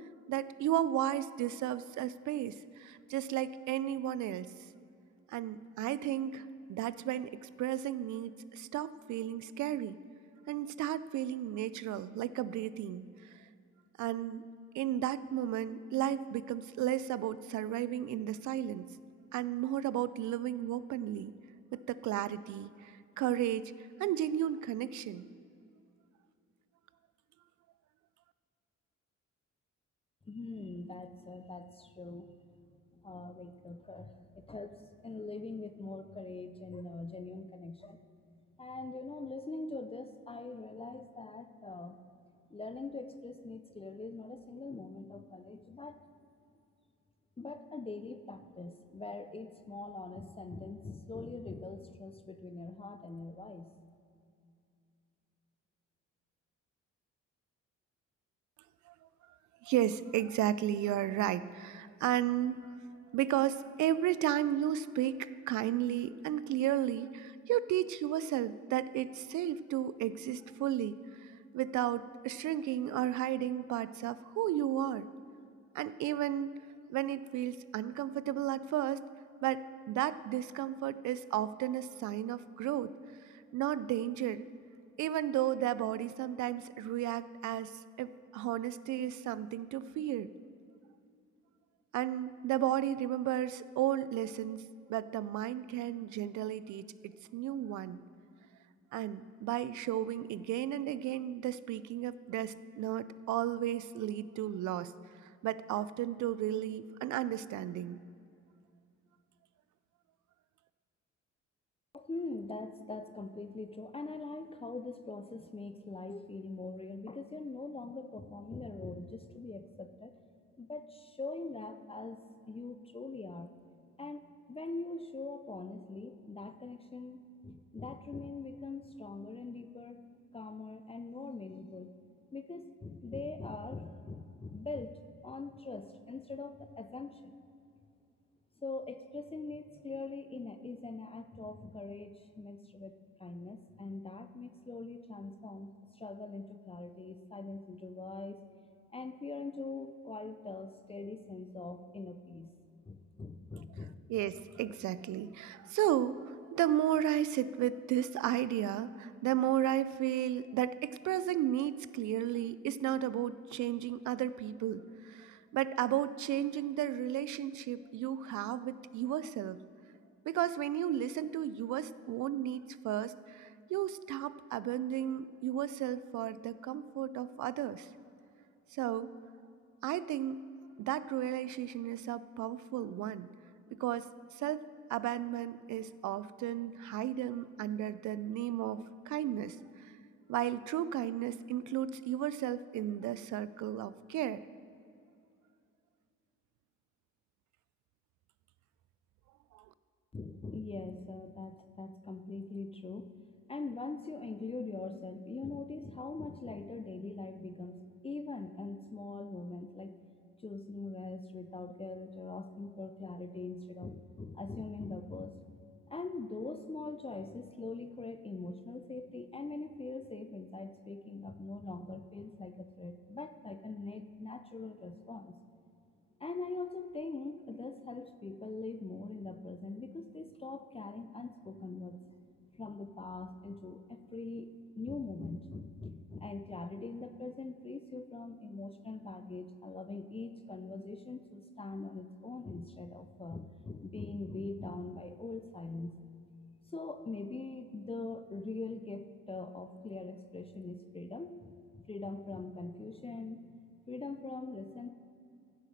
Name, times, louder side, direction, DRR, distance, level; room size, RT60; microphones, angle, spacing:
voice 1, 0.3-4.5 5.3-10.0 10.5-13.1 13.3-13.5 14.0-14.4 14.7-18.9 19.3-21.3 21.7-23.7 24.0-25.3 58.9-59.0 59.6-62.6 63.1-75.1 75.7-76.5 76.9-79.0 79.4-82.9 83.2-84.5 85.0-90.3 91.9-94.6 94.9-98.0 98.9-104.9 105.4-108.0 154.1-169.6 170.3-177.9 178.7-179.1 179.8-180.5 180.8-183.3 183.7-184.6 184.9-189.6 189.8-189.9 190.3-194.4 199.5-199.6, right 12 dB, 70° right, 16 dB, 0.5 m, -34 dB
voice 2, 30.3-32.3 33.0-38.0 38.6-41.9 42.5-46.0 47.4-53.7 111.9-120.1 120.6-122.2 122.5-123.5 124.0-130.0 130.3-131.9 132.3-137.4 138.6-148.4 148.9-152.6 152.9-154.0 200.1-203.1 203.5-210.0 210.4-215.4 215.9-225.4 226.2-232.0 232.5-246.0 246.7-253.4 253.9-254.9, left 3 dB, 20° left, 9 dB, 0.6 m, -43 dB
15.0 x 5.8 x 6.5 m, 2.5 s
cardioid pair, 90°, 30 cm